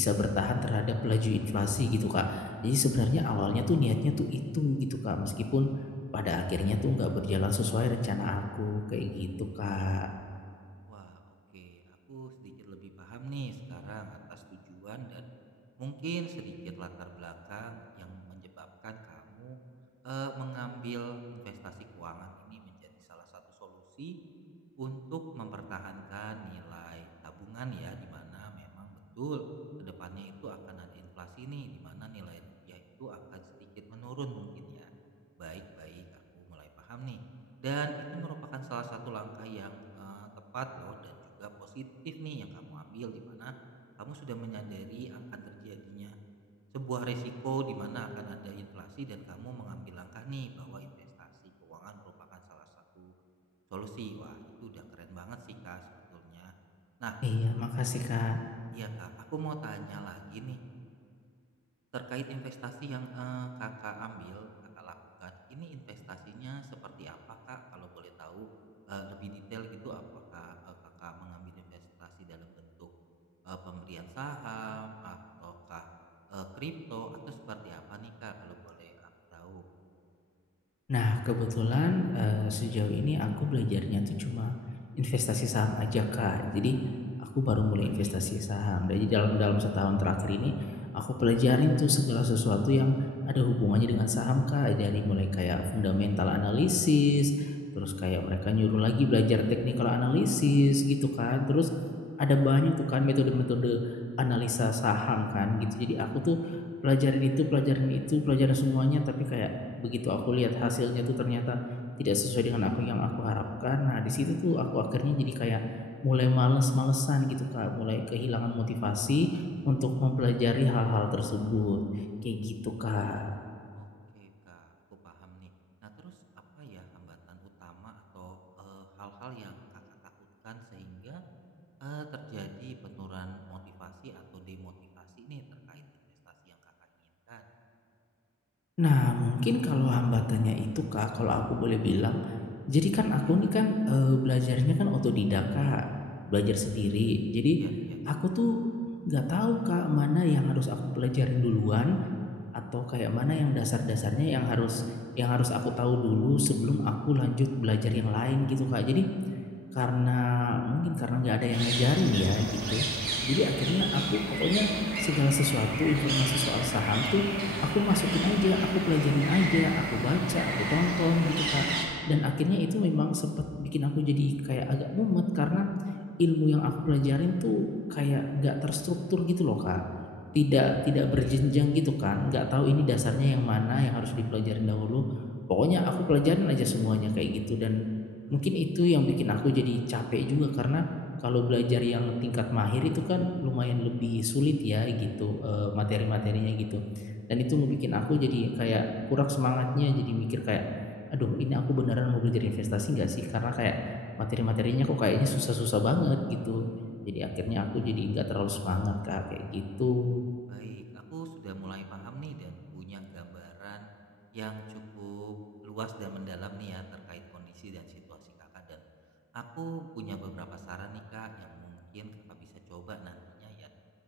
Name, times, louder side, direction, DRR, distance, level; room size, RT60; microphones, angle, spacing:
voice 1, 0.0-5.7 6.1-9.3 9.6-10.1 57.2-58.4 80.9-84.5 84.9-86.8 87.2-90.5 90.9-93.0 93.2-101.7 102.2-109.5 109.8-111.6 112.0-115.6 116.0-119.3 119.6-121.8 122.2-123.3 138.8-142.4 142.7-145.9 146.3-147.6 148.1-148.6 149.0-152.0 152.5-154.8 155.2-159.1 159.7-162.8 163.2-164.7 165.0-167.2 167.6-171.8 172.1-173.3 173.6-175.7 176.2-177.6 177.9-179.8 180.3-185.0 185.5-187.8 188.3-190.8 191.2-196.8 197.3-200.6 201.1-206.7 207.0-210.3, left 3 dB, 35° left, 7 dB, 0.3 m, -27 dB
voice 2, 2.9-3.5 10.9-11.8 12.1-15.3 15.8-19.6 20.0-23.3 23.6-24.2 24.8-29.4 29.8-33.4 33.9-34.9 35.4-37.2 37.6-41.1 41.4-43.5 44.0-46.2 46.7-50.9 51.2-51.3 51.6-52.0 52.3-52.7 53.0-53.1 53.7-55.4 55.6-55.8 56.1-56.5 57.0-57.2 58.7-60.6 61.9-64.5 64.8-64.9 65.2-68.5 68.9-72.9 73.4-75.9 76.3-79.7 87.6-88.1 95.6-96.4 102.4-102.7 118.5-118.6 119.3-119.4 123.8-123.9 124.1-124.8 125.0-125.5 125.8-126.2 126.5-129.6 130.4-131.2 131.8-135.4 135.7-135.8 136.3-136.6 137.3-137.5 143.2-143.5 146.8-147.2 147.6-148.0 153.8-155.0 155.5-155.8 163.9-164.2 180.9-181.3 188.3-188.6 198.0-198.3 207.5-208.0 210.5-213.9 214.3-214.6 214.9-218.8 219.3-223.7, right 5 dB, 80° right, 9 dB, 0.4 m, -43 dB
sound 1, 161.5-171.9, right 2 dB, 45° right, 0.6 m, -32 dB
7.5 x 2.9 x 5.2 m, 2.4 s
head